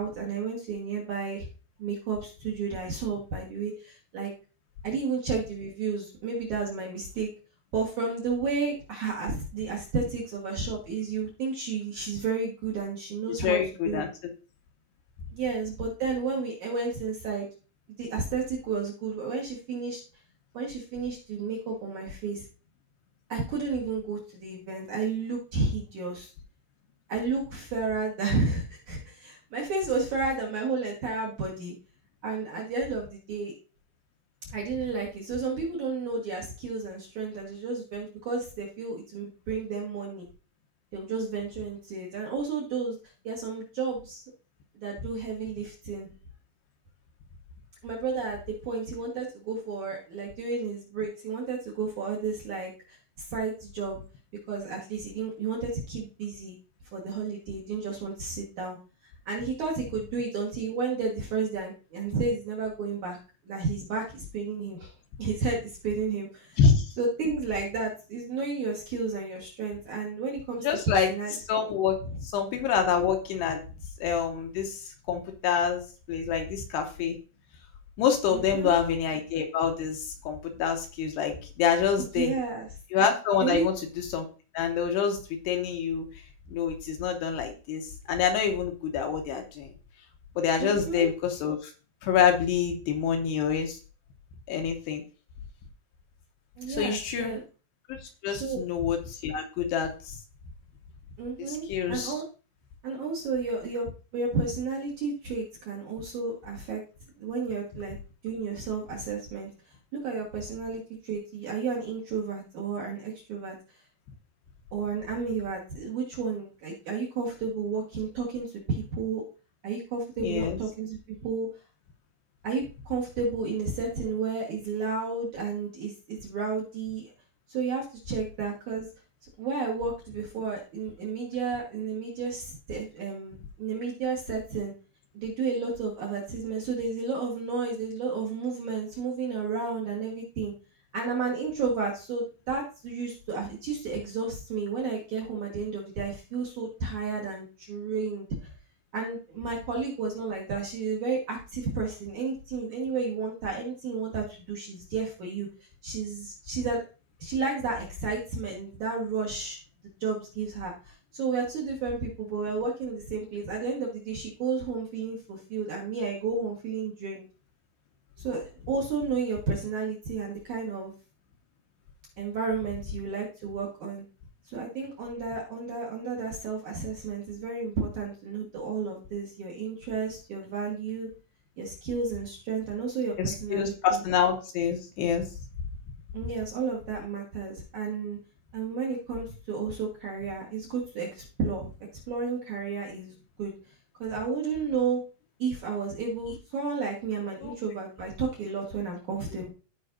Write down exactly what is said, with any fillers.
out and I went to a nearby makeup studio that I saw up, by the way. Like, I didn't even check the reviews. Maybe that's my mistake. But from the way her, as- the aesthetics of her shop is, you think she she's very good and she knows She's how very to good do. at it. Yes, but then when we I went inside, the aesthetic was good. But when she finished, when she finished the makeup on my face, I couldn't even go to the event. I looked hideous. I looked fairer than my face was fairer than my whole entire body. And at the end of the day, I didn't like it. So some people don't know their skills and strength and they just vent because they feel it will bring them money. They'll just venture into it. And also those there are some jobs that do heavy lifting. My brother at the point he wanted to go for like during his breaks, he wanted to go for all this like side job because at least he didn't he wanted to keep busy for the holiday. He didn't just want to sit down. And he thought he could do it until he went there the first day and, and said he's never going back. That his back is paining him. His head is paining him. So things like that is knowing your skills and your strengths. And when it comes to Just like some personality, work, some people that are working at um this computers place, like this cafe, most of them don't mm-hmm, have any idea about these computer skills. Like they are just there. yes, You have someone you that you need want to do something, and they'll just be telling you, no, it is not done like this, and they're not even good at what they are doing, but they are just there mm-hmm, because of probably the money or is anything. So it's yes, true. and Good to just so know what you are good at, the mm-hmm. and skills. all and also your your your personality traits can also affect when you're like doing your self assessment. Look at your personality traits. Are you an introvert or an extrovert or an ambivert? Which one? Like, are you comfortable walking, talking to people? Are you comfortable not Yes. talking to people? Are you comfortable in a setting where it's loud and it's it's rowdy? So you have to check that because where I worked before in a media in a media st- um in a media setting, they do a lot of advertisement. So there's a lot of noise, there's a lot of movements, moving around and everything. And I'm an introvert, so that used to it used to exhaust me. When I get home at the end of the day, I feel so tired and drained. And my colleague was not like that. She's a very active person. Anything, anywhere you want her, anything you want her to do, she's there for you. She's she's a she likes that excitement, that rush the jobs gives her. So we are two different people, but we're working in the same place. At the end of the day, she goes home feeling fulfilled, and me, I go home feeling drained. So also knowing your personality and the kind of environment you like to work on. So I think under under under that self assessment is very important to note the, all of this: your interest, your value, your skills and strength, and also your Skills, personality. personalities. Yes. Yes, all of that matters. And and when it comes to also career, it's good to explore. Exploring career is good because I wouldn't know if I was able. Someone like me, I'm an introvert, but I talk a lot when I'm comfortable.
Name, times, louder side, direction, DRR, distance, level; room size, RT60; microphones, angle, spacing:
voice 1, 0.0-1.5 1.8-4.3 4.8-7.3 7.7-13.6 13.8-14.0 15.3-17.5 18.0-20.0 20.5-22.5 23.3-26.3 27.1-31.7 32.2-33.5 34.5-40.3 40.9-43.0 43.2-44.2 44.8-46.1 47.8-53.0 53.3-54.0 54.5-56.6 56.9-58.8 59.0-63.2 63.4-64.9 65.2-66.6 67.0-71.3 78.3-78.8 82.2-82.7 83.4-83.7 90.6-91.1 96.6-97.4 98.3-98.6 101.2-102.3 102.8-106.8 107.2-108.0 108.2-109.5 109.9-113.6 114.7-119.2 119.6-121.5 122.4-127.0 127.5-128.9 129.4-134.7 135.1-140.5 140.9-148.5 148.9-155.5 155.8-156.8 157.2-159.6 159.8-167.3 168.2-170.9 172.2-174.0 174.5-181.1 181.6-184.0 186.1-188.2 188.5-191.7 192.1-193.5 194.0-195.0 195.4-199.5, right 4 dB, 60° right, -2 dB, 2.0 m, -32 dB
voice 2, 13.3-14.1 66.6-66.9 70.6-71.1 71.5-73.6 74.0-77.2 78.0-82.3 82.9-84.3 84.5-85.2 85.5-86.1 86.5-89.7 90.4-91.7 92.0-93.8 94.5-95.0 96.7-97.3 97.9-100.2 101.5-102.1 120.2-120.6 183.2-185.3 197.4-197.5, left 7 dB, 75° left, 4 dB, 2.7 m, -27 dB
15.0 x 5.1 x 2.6 m, 0.34 s
omnidirectional pair, 5.3 m